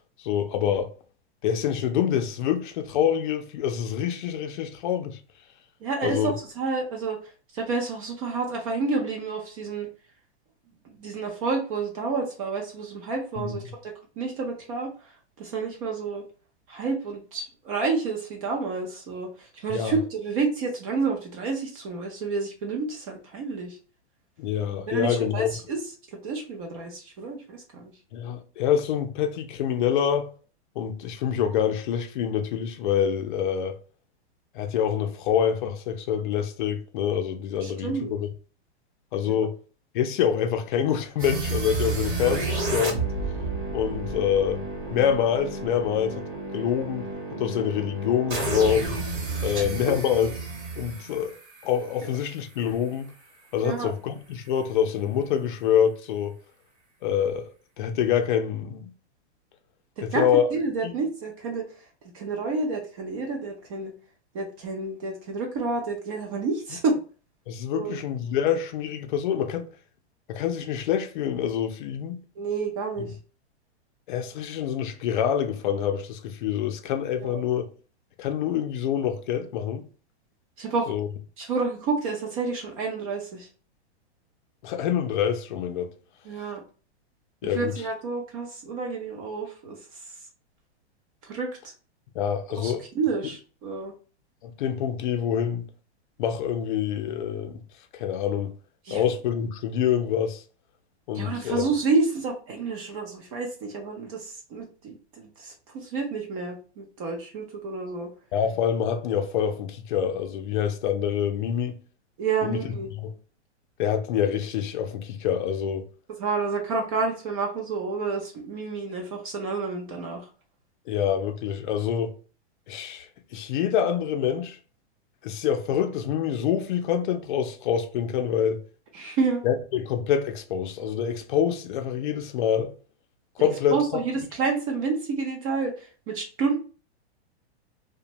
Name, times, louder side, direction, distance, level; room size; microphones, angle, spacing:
voice 1, 0.2-0.9 1.4-5.2 6.0-6.3 13.4-13.7 19.7-20.0 24.4-25.6 28.1-30.3 30.8-33.7 34.5-38.3 39.1-39.6 39.9-43.1 43.7-44.6 44.9-46.2 46.5-47.1 47.3-49.0 49.4-50.3 50.8-51.3 51.6-53.1 53.5-56.3 57.0-57.5 57.8-58.9 60.0-60.5 60.8-60.9 67.5-69.7 70.3-72.2 73.0-73.1 74.1-77.7 78.2-79.9 80.9-81.1 84.6-85.9 87.4-87.7 92.1-92.8 94.4-95.7 96.2-97.6 97.9-98.5 98.9-100.4 101.1-101.7 108.3-111.8 112.4-112.6 112.9-113.1 113.8-115.9 120.9-122.1 122.7-124.6 125.2-128.6 129.4-132.7 133.4-133.8, left 8 dB, 45° left, 0.5 m, -26 dB
voice 2, 5.8-7.2 7.5-9.9 10.8-14.9 15.4-16.2 16.7-23.8 24.8-25.8 26.1-27.9 37.6-38.1 39.3-39.5 49.4-49.7 53.6-53.9 60.0-61.7 62.1-63.9 64.3-66.9 67.7-67.9 72.4-73.1 77.2-77.4 80.6-80.9 81.4-83.5 86.2-86.6 87.4-89.8 91.2-91.5 92.5-93.9 98.9-99.0 101.1-108.1 112.2-112.9 116.2-120.2 128.9-129.4 133.4-136.6, right 4 dB, 35° right, 0.5 m, -29 dB
sound 1, 41.2-52.2, right 3 dB, 50° right, 1.1 m, -31 dB
2.5 x 2.2 x 2.9 m
hypercardioid pair, 150°, 33 cm